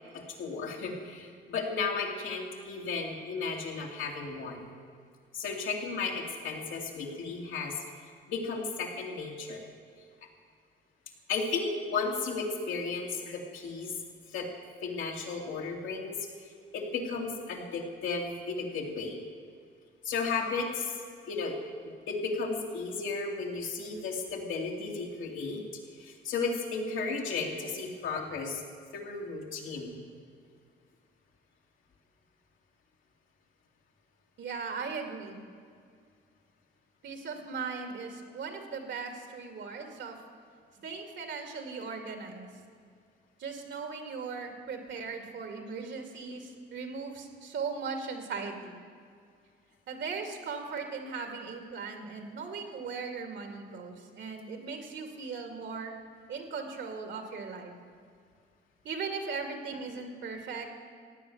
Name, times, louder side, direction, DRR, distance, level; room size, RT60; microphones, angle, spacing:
voice 1, 0.1-4.7 5.3-7.8 8.3-9.7 11.3-13.9 14.3-14.5 14.8-19.2 20.0-21.0 21.3-21.6 22.1-25.6 25.9-28.6 28.9-30.0, left 4 dB, 80° left, 0 dB, 2.6 m, -34 dB
voice 2, 34.4-35.4 37.0-40.2 40.7-42.5 43.4-48.8 49.9-55.9 56.3-57.7 58.8-60.7, right 5 dB, 65° right, 5 dB, 2.3 m, -38 dB
16.5 x 9.2 x 7.1 m, 2.1 s
cardioid pair, 90°, 20 cm